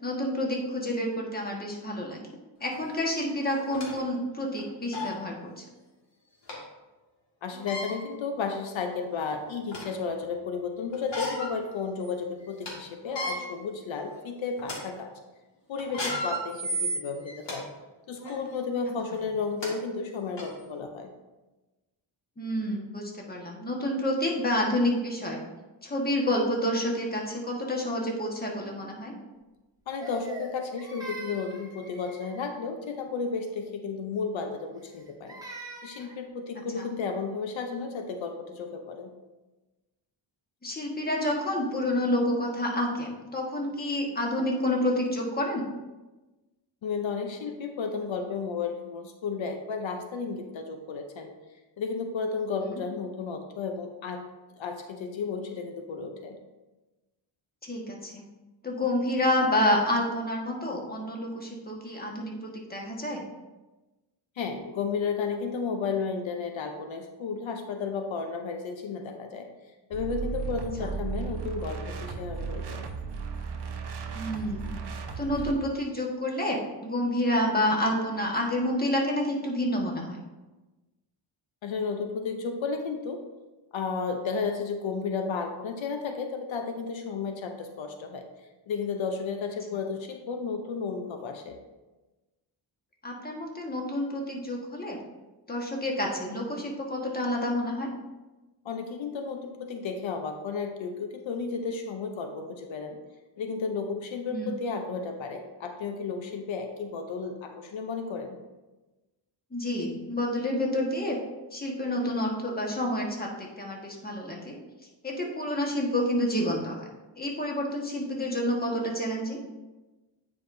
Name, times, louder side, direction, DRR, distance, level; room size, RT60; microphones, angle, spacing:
voice 1, 0.0-2.2 2.6-5.6 22.4-25.4 25.8-29.1 36.8-36.9 40.6-45.6 52.6-52.8 57.6-58.3 58.6-63.2 70.8-70.9 74.1-74.7 75.2-80.2 93.0-95.0 95.5-97.9 104.3-104.5 109.5-111.2 111.5-114.5 115.0-116.9 117.2-119.4, left 1 dB, 20° left, -1 dB, 1.4 m, -29 dB
sound 1, 2.7-2.8 3.5-3.9 4.5-4.6 4.9-5.2 6.5-6.6 7.5-7.9 8.7-8.8 9.3-10.0 10.9-11.6 12.0-12.1 12.4-12.7 13.0-13.4 14.0-14.2 14.6-14.8 15.8-17.6 18.2-18.4 19.2-19.3 19.6-19.7 20.4-20.5, equal, 65° left, 1.9 m, -33 dB
voice 2, 7.4-15.2 15.7-17.7 18.1-21.1 29.9-35.4 35.8-39.1 46.8-51.3 51.8-54.2 54.6-56.4 64.4-69.5 69.9-72.9 81.6-83.2 83.7-88.3 88.7-91.6 98.6-103.0 103.4-108.4, left 5 dB, 80° left, 5 dB, 0.7 m, -33 dB
Crying sobbing, 30.0-32.5 34.7-36.2, right 3 dB, 10° right, 1.5 m, -43 dB
sound 2, 69.9-75.5, right 5 dB, 55° right, 0.8 m, -35 dB
9.2 x 4.8 x 2.6 m, 1.1 s
wide cardioid pair, 95°, 46 cm